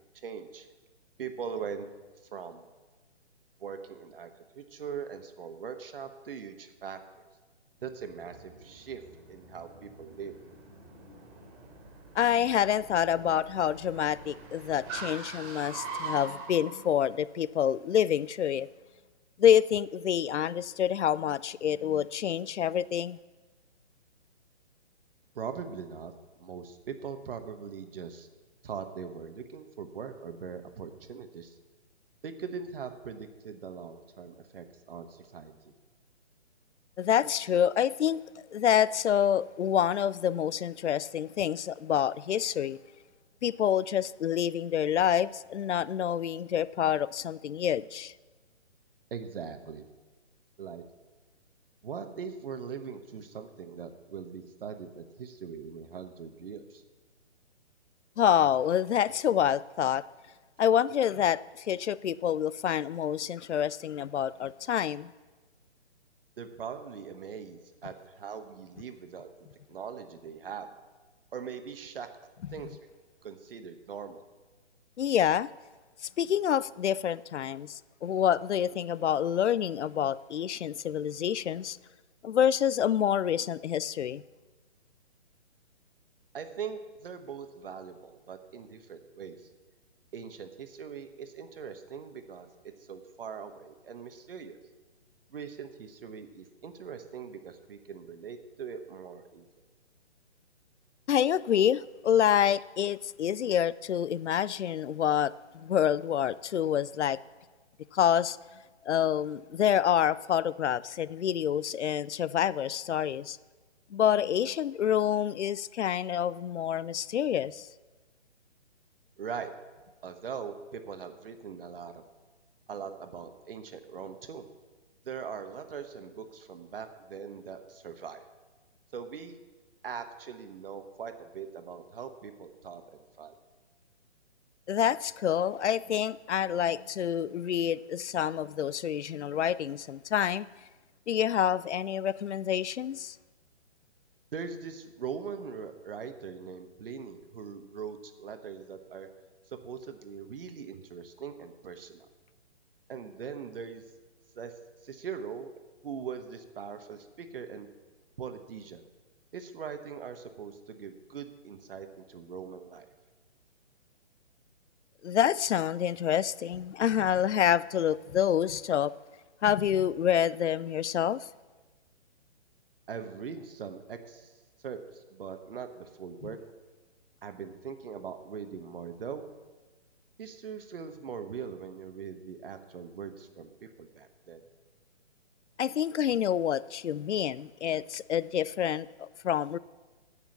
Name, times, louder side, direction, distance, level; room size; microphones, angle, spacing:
voice 1, 0.1-0.7 1.2-1.9 2.3-2.7 3.6-7.3 7.8-9.0 9.3-10.3 25.3-26.1 26.4-28.3 28.6-31.6 32.2-35.7 49.1-49.9 50.6-50.8 51.8-56.8 66.4-69.3 69.7-70.7 71.3-72.1 72.5-72.8 73.2-74.2 86.3-89.5 90.1-92.5 92.9-94.6 95.3-99.4 119.2-119.5 120.0-122.0 122.7-124.5 125.0-128.3 128.9-129.4 129.8-133.3 144.3-149.1 149.5-152.1 152.9-153.8 154.3-154.5 154.8-155.5 155.8-157.7 158.2-158.8 159.3-162.9 172.9-174.3 174.6-176.4 177.2-179.3 180.2-184.4, right 6 dB, 55° right, 1.2 m, -41 dB
Car, 7.9-16.8, right 4 dB, 20° right, 2.1 m, -43 dB
voice 2, 12.2-18.7 19.4-23.2 37.0-38.2 38.5-42.8 43.4-48.1 58.2-60.1 60.6-65.1 75.0-75.5 76.2-81.8 82.2-84.2 101.1-107.2 107.9-108.4 108.9-113.4 113.9-117.7 134.7-140.5 141.1-143.2 165.0-169.0 169.4-171.3 176.2-176.3 185.6-189.6, left 9 dB, 85° left, 0.5 m, -27 dB
9.6 x 7.3 x 7.2 m
hypercardioid pair, 150°, 34 cm